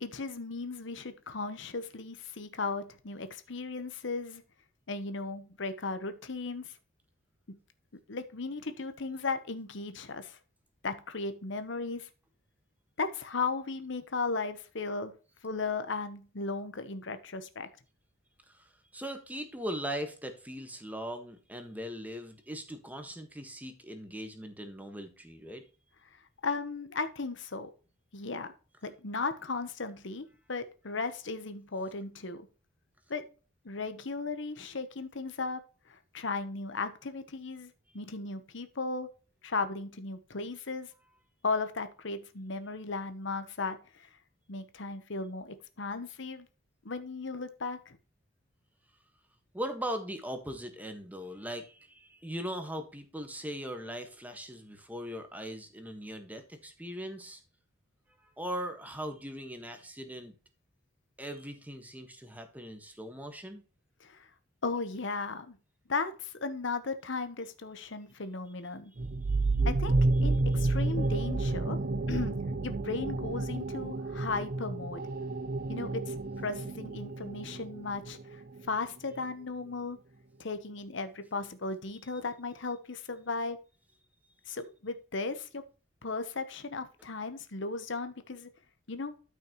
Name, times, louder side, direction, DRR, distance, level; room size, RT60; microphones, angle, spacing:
voice 1, 0.0-4.4 4.9-6.8 7.5-7.6 8.1-10.4 10.8-12.1 13.0-15.1 15.4-17.7 26.1-27.7 28.1-28.5 28.8-32.5 33.1-33.3 33.6-35.6 35.9-39.1 39.4-40.9 41.4-44.1 44.5-46.5 46.8-48.0 64.0-64.3 64.6-65.6 65.9-68.9 69.6-71.8 72.1-75.1 75.7-80.0 80.4-83.6 84.5-85.6 86.0-88.5 88.9-89.1, left 3 dB, 65° left, 10 dB, 1.0 m, -36 dB
voice 2, 18.6-25.6 49.5-57.4 58.4-60.3 61.2-63.6 69.2-69.4, equal, 10° right, 6 dB, 1.5 m, -40 dB
sound 1, 69.0-78.3, right 2 dB, 50° right, 0.6 m, -30 dB
13.0 x 5.9 x 3.0 m, 0.35 s
head